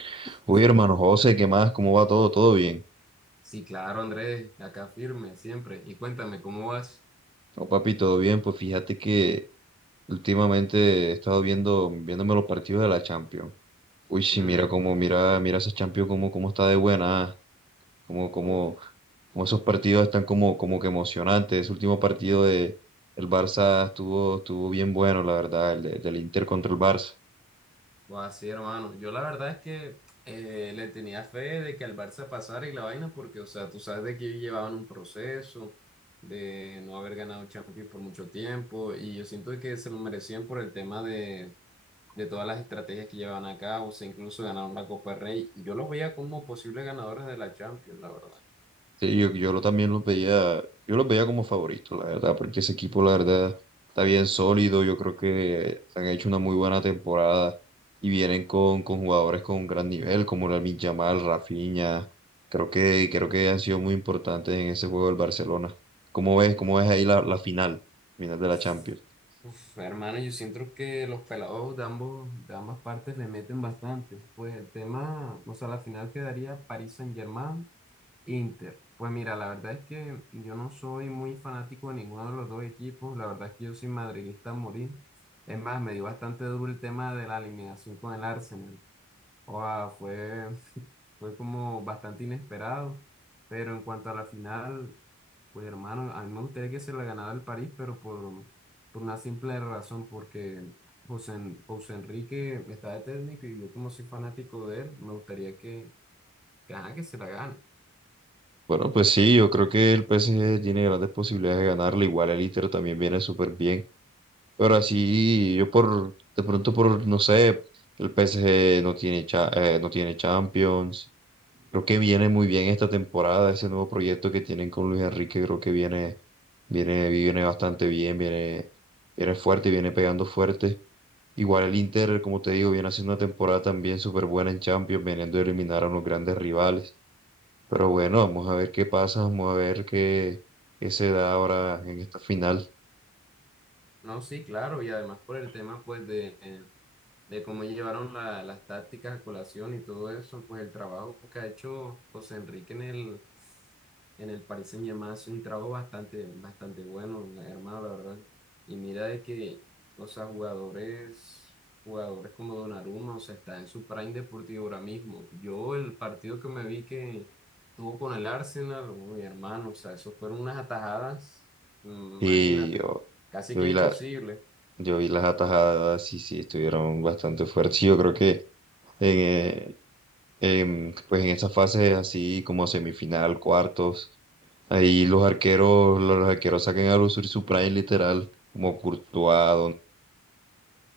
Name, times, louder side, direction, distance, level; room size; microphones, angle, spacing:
voice 1, 0.0-2.8 7.6-9.4 10.1-13.5 14.1-17.3 18.1-18.9 19.3-22.7 23.2-27.1 49.0-53.5 54.0-57.5 58.0-62.0 62.5-65.7 66.1-67.8 68.2-69.0 108.7-113.8 114.6-116.1 116.4-117.6 118.0-121.1 121.7-126.1 126.7-128.6 129.2-130.7 131.4-136.8 137.7-140.4 140.8-142.7 172.2-173.0 173.5-173.9 174.8-178.4 179.0-179.7 180.4-184.1 184.7-188.3 188.5-189.7, right 2 dB, 25° right, 0.5 m, -24 dB
voice 2, 3.4-7.0 14.3-14.7 18.4-18.6 28.1-30.0 30.3-35.7 36.2-41.5 42.2-48.4 69.4-77.7 78.3-85.0 85.5-88.8 89.5-90.9 91.2-93.0 93.5-94.9 95.5-98.5 98.9-100.7 101.1-105.9 106.7-107.6 144.0-146.7 147.3-153.2 154.2-158.2 158.7-159.6 160.0-161.5 161.9-167.3 167.8-171.4 171.8-172.7 173.3-174.4, equal, 5° right, 0.8 m, -37 dB
8.6 x 4.8 x 2.8 m
head